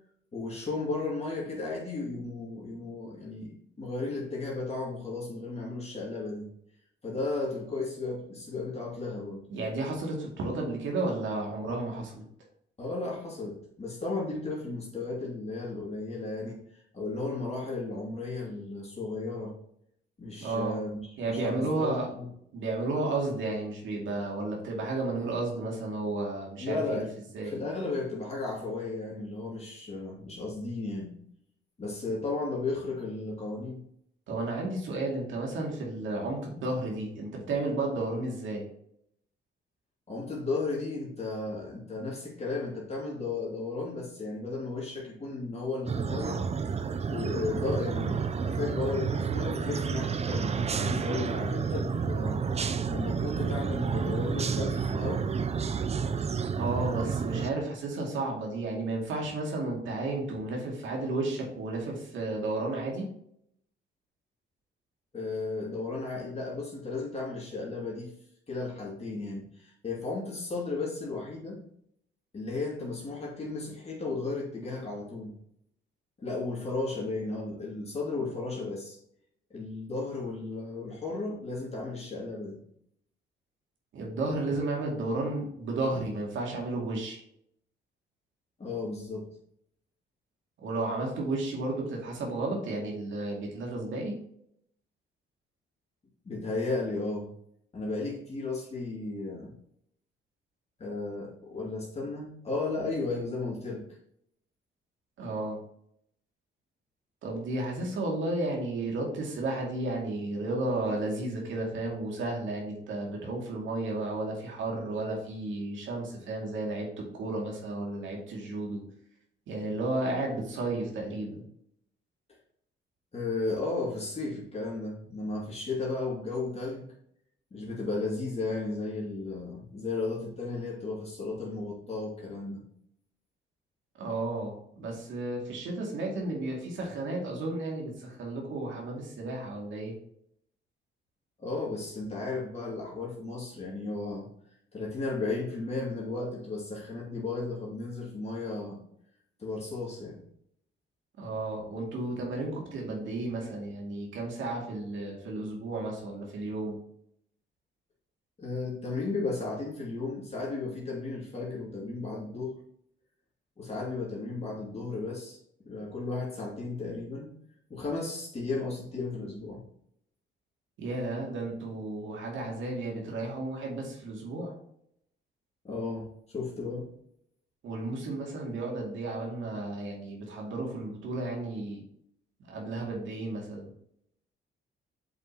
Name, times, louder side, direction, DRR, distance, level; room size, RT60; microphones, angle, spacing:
voice 1, 0.3-6.5 7.0-9.4 12.8-19.6 20.2-22.3 26.6-27.1 27.4-31.1 31.8-33.8 40.1-46.4 47.1-55.3 65.1-68.1 68.5-71.6 72.3-75.3 76.2-79.0 79.5-82.6 88.6-89.3 96.2-97.3 97.7-99.5 100.8-103.9 123.1-126.9 127.5-132.6 141.4-144.3 144.7-148.8 149.4-150.2 158.4-162.6 163.6-165.4 165.6-167.3 167.7-169.6 175.6-176.9, left 3 dB, 30° left, -3 dB, 2.5 m, -34 dB
voice 2, 9.5-12.2 20.4-20.8 21.2-22.1 22.5-27.0 27.3-27.5 34.3-38.7 56.5-63.1 83.9-87.2 90.6-94.2 105.2-105.6 107.2-118.8 119.5-121.4 134.0-139.9 151.2-156.8 170.8-174.5 177.6-181.8 182.5-183.7, right 2 dB, 75° right, -1 dB, 2.4 m, -33 dB
sound 1, 45.9-57.5, right 6 dB, 30° right, 0.5 m, -30 dB
7.9 x 5.4 x 2.9 m, 0.70 s
cardioid pair, 90°, 20 cm